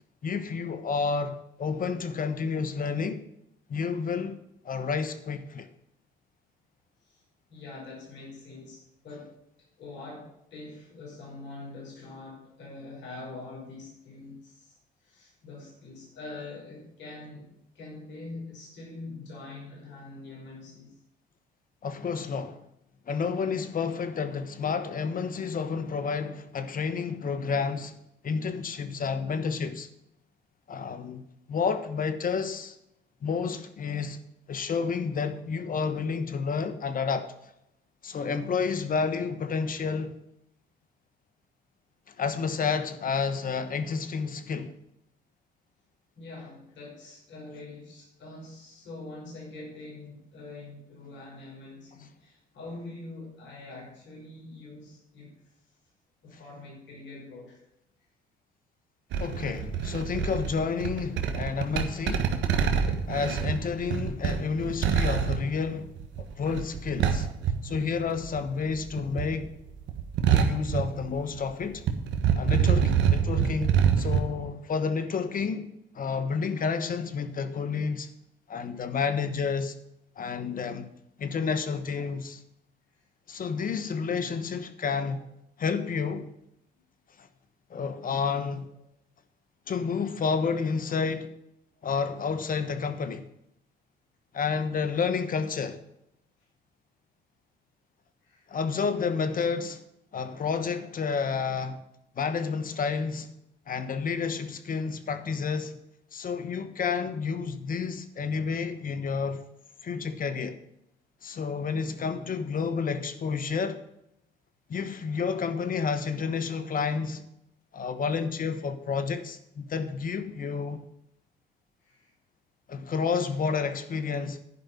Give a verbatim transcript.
If you are open to continuous learning, you will uh, rise quickly. Yeah, that makes sense. But what if uh, someone does not uh, have all these skills? Those skills uh, can can they still join an M N Cs? Of course, no. And no one is perfect at that. Smart M N Cs often provide a training programs, internships, and mentorships. Um, what matters most is showing that you are willing to learn and adapt. So employees value potential as much as as uh, existing skill. Yeah, that's uh, reliefs. Uh, so once I get in, uh, into an M N C, how do you I actually use it for my career growth? Okay, so think of joining an M N C as entering a university of real world skills. So here are some ways to make use of the most of it. Uh, networking, networking. So for the networking, uh, building connections with the colleagues and the managers and um, international teams. So these relationships can help you uh, on to move forward inside or outside the company. And uh, learning culture, observe their methods, uh, project uh, management styles, and the leadership skills practices, so you can use this anyway in your future career. So when it's come to global exposure, if your company has international clients, uh, volunteer for projects that give you a cross border experience.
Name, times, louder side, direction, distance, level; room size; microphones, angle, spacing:
voice 1, 0.2-3.2 3.7-5.7 21.8-22.6 23.1-28.0 28.2-29.9 30.7-31.2 31.5-32.8 33.2-34.2 34.5-37.3 38.0-40.2 42.1-44.7 59.2-62.3 62.8-65.9 66.2-67.3 67.6-69.5 70.3-71.9 72.3-78.1 78.5-79.7 80.2-80.9 81.2-82.4 83.3-85.2 85.6-86.3 87.2-87.3 87.7-88.7 89.7-91.3 91.8-93.3 94.3-95.8 98.5-99.8 100.1-101.8 102.1-103.3 103.7-105.8 106.1-109.4 109.8-110.6 111.2-113.8 114.7-117.3 117.7-120.9 122.7-124.4, left 5 dB, 45° left, 1.3 m, -30 dB
voice 2, 7.0-9.4 9.8-17.5 17.7-21.0 46.1-55.7 56.2-57.6 59.1-59.3 78.7-78.9 82.9-83.0 85.1-85.2 98.2-98.5 119.7-119.8 121.8-122.1, left 2 dB, 70° left, 5.7 m, -44 dB
sound 1, 59.1-68.4 68.6-71.5 71.8-74.2, right 7 dB, 70° right, 1.4 m, -26 dB
11.0 x 5.4 x 8.7 m
supercardioid pair, 70°, 20 cm